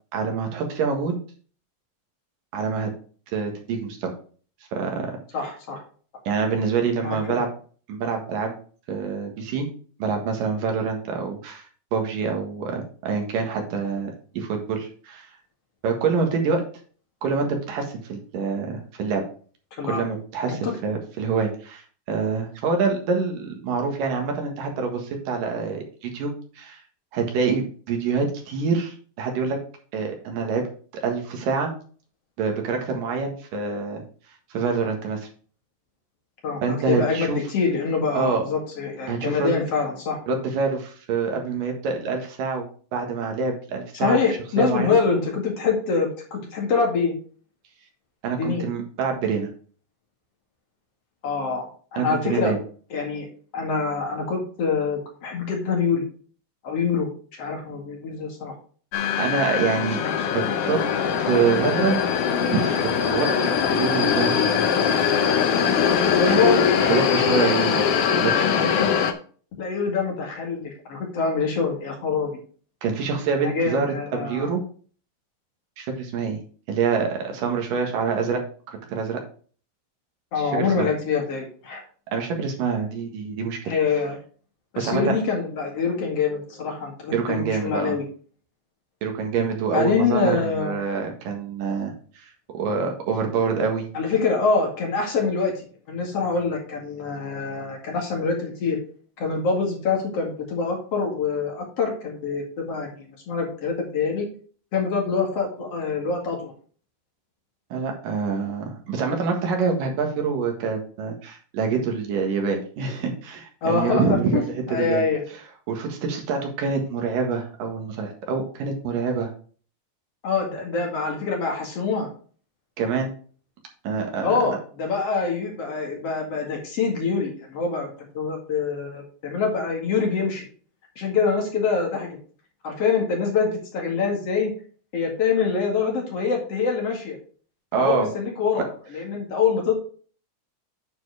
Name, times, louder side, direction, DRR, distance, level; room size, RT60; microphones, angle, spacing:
voice 1, 0.1-1.2 2.5-2.9 3.3-4.1 4.7-5.2 6.3-7.5 7.9-8.5 8.9-9.7 10.0-11.6 11.9-15.3 15.8-16.6 17.2-19.2 19.8-26.8 27.1-29.6 29.9-30.6 30.9-31.7 32.4-34.0 34.5-35.3 36.6-37.4 38.1-38.4 39.1-39.5 40.3-42.6 42.9-44.2 44.6-45.0 48.2-49.5 52.0-52.6 59.2-60.0 60.3-60.9 61.2-64.4 66.2-66.5 66.8-68.8 72.8-74.6 75.8-76.4 76.7-78.4 78.7-79.2 80.4-80.9 82.1-83.7 84.8-85.2 87.1-88.0 89.0-93.9 107.7-114.4 114.7-115.0 115.7-119.3 122.8-123.1 123.8-124.6 137.7-138.1, right 5 dB, 80° right, 3 dB, 3.3 m, -26 dB
voice 2, 5.3-5.8 7.0-7.4 19.8-20.0 20.5-20.7 36.4-40.2 43.9-47.1 48.4-48.7 51.2-52.5 52.9-53.3 53.5-56.0 56.6-58.5 66.2-66.7 69.6-72.4 73.4-74.6 80.3-81.8 83.7-84.2 84.7-88.0 89.7-90.7 93.9-98.8 99.2-104.3 104.7-106.5 113.6-114.4 114.7-115.2 120.2-122.1 124.2-130.5 131.0-132.1 132.6-134.5 134.9-137.2 137.7-139.7, left 5 dB, 50° left, 0 dB, 2.8 m, -25 dB
sound 1, 58.9-69.1, left 7 dB, 85° left, 1.3 m, -22 dB
9.4 x 4.5 x 4.8 m, 0.42 s
omnidirectional pair, 3.8 m